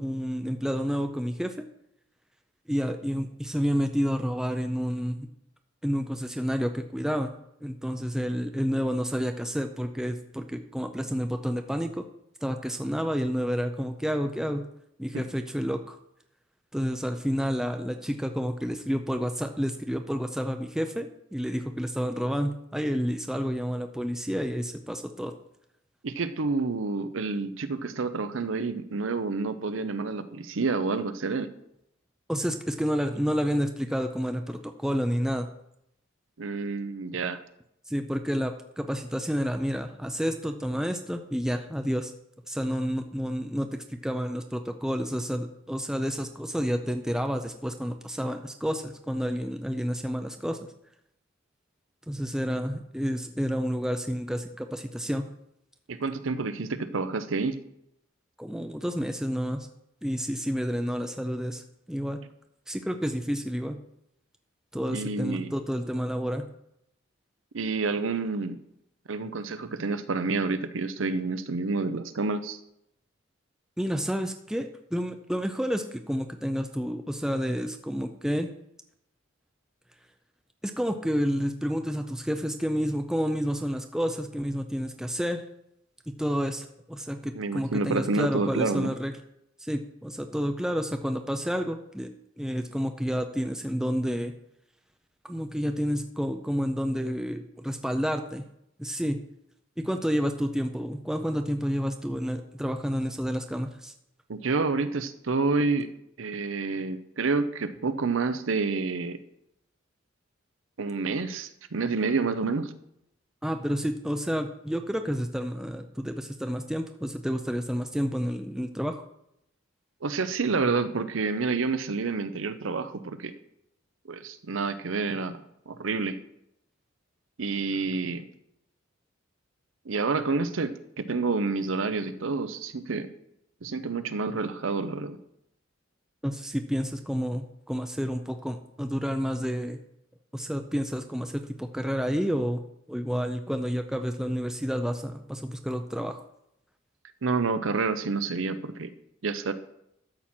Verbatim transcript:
un empleado nuevo con mi jefe y, a- y, un- y se había metido a robar en un, en un concesionario que cuidaba. Entonces el, el nuevo no sabía qué hacer porque, porque como aplastan el botón de pánico, estaba que sonaba y el nuevo era como, ¿qué hago? ¿Qué hago? Mi jefe hecho el loco. Entonces al final la, la chica como que le escribió por WhatsApp, le escribió por WhatsApp a mi jefe y le dijo que le estaban robando. Ahí él hizo algo, llamó a la policía y ahí se pasó todo. ¿Y que tú, el chico que estaba trabajando ahí nuevo, no podía llamar a la policía o algo hacer él? O sea, es, que- es que no le, no le habían explicado cómo era el protocolo ni nada. Mm, ya. Sí, porque la capacitación era, mira, haz esto, toma esto y ya, adiós. O sea, no, no, no, no te explicaban los protocolos, o sea, o sea, de esas cosas ya te enterabas después cuando pasaban las cosas, cuando alguien, alguien hacía malas cosas. Entonces era, es, era un lugar sin casi capacitación, ¿Y cuánto tiempo dijiste que trabajaste ahí? como dos meses nomás. Y sí, sí me drenó la salud eso, igual. Sí creo que es difícil igual, todo ese tema, todo, ¿Y, todo el tema laboral. y algún, algún consejo que tengas para mí ahorita que yo estoy en esto mismo de las cámaras? Mira, ¿sabes qué? Lo, me- lo mejor es que como que tengas tu, o sea, de- es como que, es como que les preguntes a tus jefes qué mismo, cómo mismo son las cosas, qué mismo tienes que hacer y todo eso. O sea, que Me como que imagino para tengas tener claro todo cuáles claro, son las ¿no? reglas. Sí, o sea, todo claro. O sea, cuando pase algo, le- eh, es como que ya tienes en dónde, como que ya tienes co- como en dónde respaldarte. Sí. ¿Y cuánto llevas tu tiempo? ¿Cuánto, cuánto tiempo llevas tú en el- trabajando en eso de las cámaras? Yo ahorita estoy, eh, creo que poco más de un mes, mes y medio más o menos. Ah, pero sí, o sea, yo creo que es estar, ma- tú debes estar más tiempo, o sea, te gustaría estar más tiempo en el, en el trabajo. O sea, sí, la verdad, porque mira, yo me salí de mi anterior trabajo porque, pues, nada que ver, era horrible. Y, y ahora con esto que tengo mis horarios y todo, se siente, se siente mucho más relajado, la verdad. Entonces, si piensas cómo, cómo hacer un poco, o durar más de, o sea, piensas cómo hacer tipo carrera ahí o, o igual cuando ya acabes la universidad vas a, vas a buscar otro trabajo. No, no, carrera sí no sería porque ya está.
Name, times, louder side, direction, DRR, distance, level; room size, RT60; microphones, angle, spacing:
voice 1, 0.0-1.6 2.7-5.3 5.8-7.3 7.6-12.0 12.4-14.6 15.0-16.0 16.7-25.3 32.3-35.5 37.9-42.1 42.5-50.7 52.1-55.3 58.4-59.7 60.0-61.6 61.9-62.2 62.7-63.8 64.7-66.4 73.8-78.5 80.6-85.4 86.2-89.1 89.6-92.1 92.4-94.3 95.2-98.4 98.8-99.2 99.8-103.9 113.4-119.0 136.2-139.8 140.3-142.6 142.9-146.2, equal, 5° right, 5 dB, 0.5 m, -30 dB
voice 2, 26.0-31.5 36.4-37.4 55.9-57.6 64.9-65.5 67.5-68.6 69.1-72.6 87.3-88.9 104.3-105.9 106.2-109.2 110.8-112.7 120.0-123.3 124.1-125.3 125.7-126.2 127.4-128.3 129.9-133.1 133.6-135.2 147.2-148.9 149.2-149.5, right 4 dB, 80° right, 12 dB, 0.7 m, -28 dB
13.0 x 7.3 x 4.4 m, 0.79 s
head